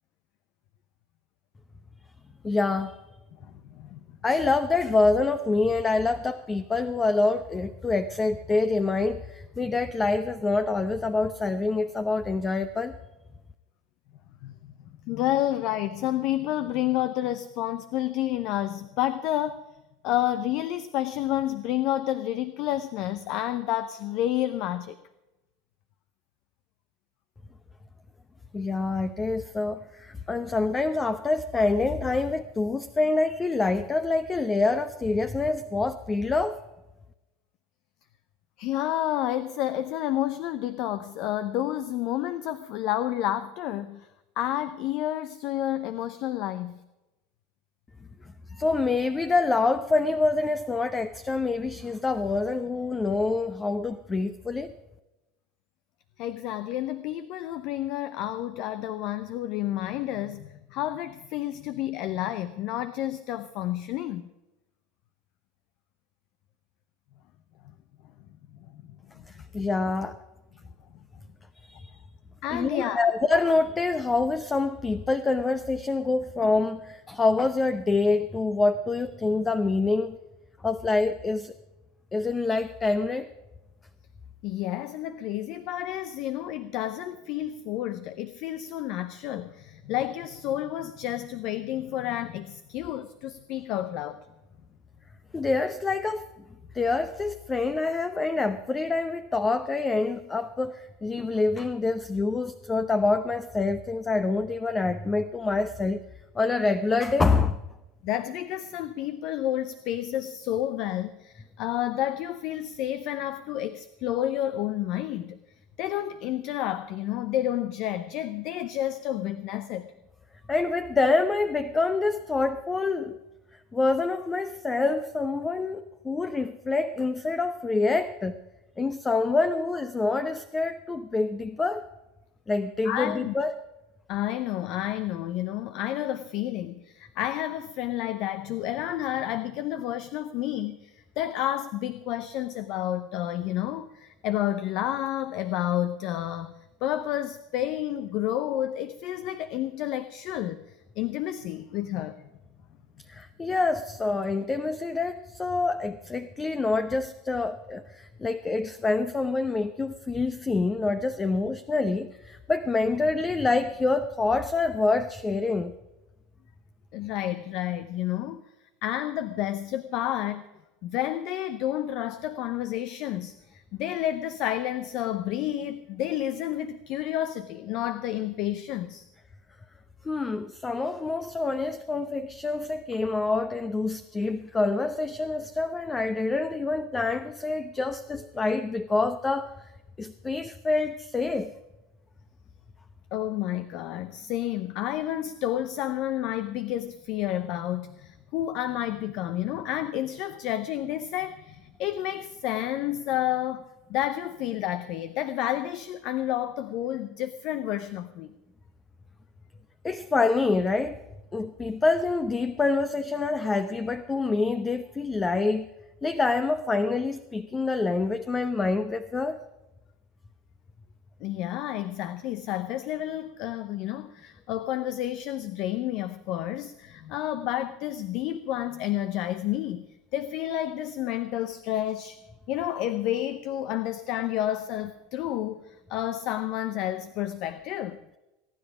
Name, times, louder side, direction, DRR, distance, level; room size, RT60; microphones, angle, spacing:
voice 1, 2.4-3.0 4.2-13.0 28.5-36.6 48.5-54.7 69.3-70.2 71.6-71.9 72.5-80.2 80.6-81.5 82.1-83.3 95.3-96.3 96.7-106.0 106.3-107.6 120.5-123.2 123.7-128.4 128.8-131.9 132.5-133.5 153.1-165.7 180.0-189.6 190.0-191.5 209.8-211.0 211.3-215.7 216.0-219.4, left 3 dB, 20° left, 11 dB, 0.8 m, -26 dB
voice 2, 3.4-4.0 14.4-14.7 15.0-19.6 20.0-25.0 38.6-44.1 44.4-46.8 56.2-64.3 68.7-69.0 72.4-73.0 84.4-94.3 108.0-115.4 115.8-119.9 132.8-133.3 134.1-146.5 146.8-152.2 166.9-168.4 168.8-170.5 170.8-179.1 193.1-203.6 203.9-208.3 221.2-232.2 232.5-238.0, left 13 dB, 60° left, 13 dB, 0.7 m, -30 dB
22.0 x 10.0 x 4.9 m, 1.0 s
hypercardioid pair, 95°, 0 cm